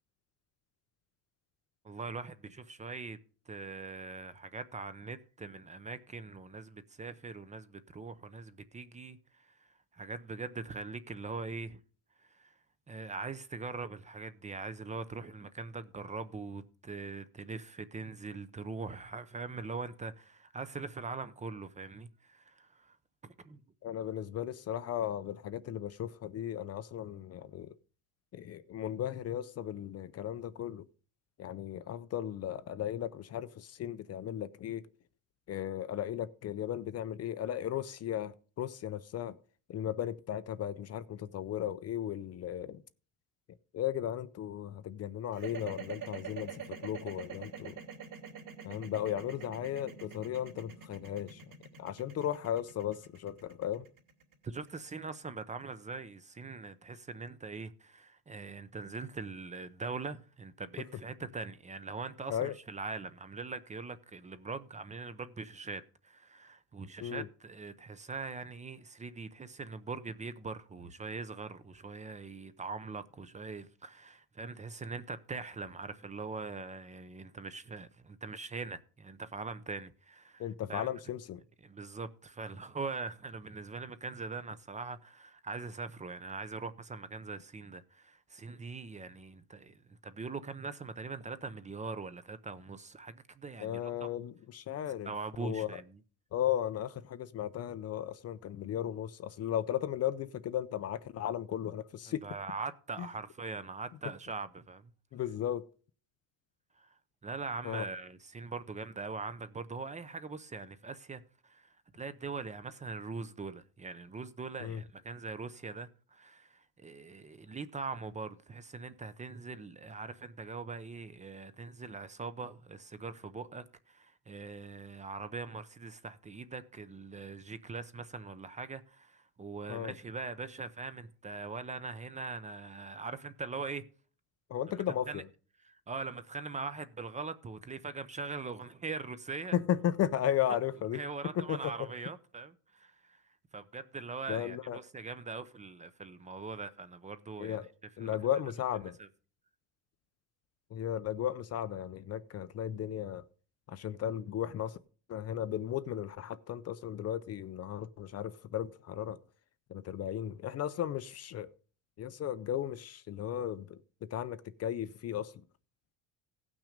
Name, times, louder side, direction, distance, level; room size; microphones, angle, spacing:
voice 1, 1.8-3.2 3.5-9.6 9.9-11.8 12.2-12.5 12.9-23.0 23.2-23.6 54.4-80.4 80.7-80.9 81.6-94.1 95.0-95.8 102.1-104.9 106.8-106.9 107.2-133.8 135.1-135.2 135.6-139.6 140.5-140.6 140.9-143.2 143.5-147.6 148.0-148.2 149.0-149.1, right 4 dB, 15° right, 0.6 m, -42 dB
voice 2, 23.8-27.7 28.3-30.9 31.4-34.8 35.5-39.4 39.7-42.8 43.7-47.8 48.6-51.4 51.8-53.9 62.3-62.5 67.0-67.3 80.4-81.4 93.6-95.1 95.4-95.8 96.3-102.2 103.0-103.1 105.1-105.7 107.6-107.8 114.6-114.8 129.7-129.9 134.5-135.2 139.5-141.0 141.3-141.7 144.3-144.8 147.4-147.7 148.0-149.0 150.7-153.2 153.7-154.8 155.1-159.2 159.7-161.5 162.0-165.3, left 11 dB, 35° left, 0.5 m, -35 dB
sound 1, 45.3-55.5, right 7 dB, 45° right, 2.9 m, -45 dB
16.5 x 6.1 x 5.1 m
cardioid pair, 130°, 42 cm